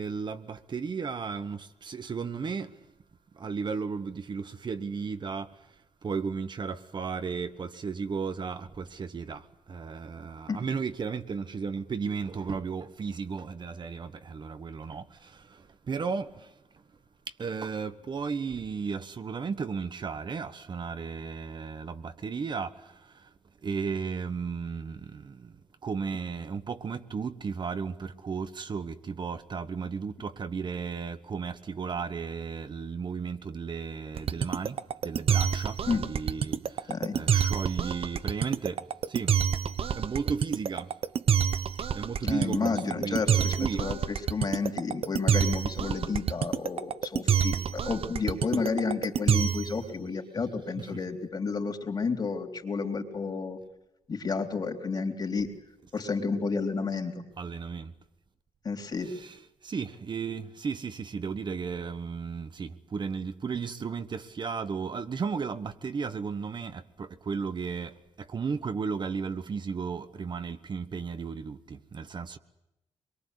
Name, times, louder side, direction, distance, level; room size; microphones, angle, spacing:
voice 1, 0.0-2.7 3.3-5.5 6.0-16.5 17.4-23.2 23.6-25.5 25.8-39.4 39.9-40.9 41.9-43.8 48.5-48.6 50.8-50.9 57.4-57.9 59.0-67.9 68.3-72.4, right 5 dB, 45° right, 1.3 m, -34 dB
sound 1, 34.2-49.8, right 8 dB, 60° right, 1.0 m, -27 dB
voice 2, 42.2-44.0 44.3-53.6 54.1-55.5 55.9-57.1 58.6-59.1, left 4 dB, 40° left, 3.9 m, -31 dB
25.5 x 23.0 x 8.4 m
wide cardioid pair, 135°, 11 cm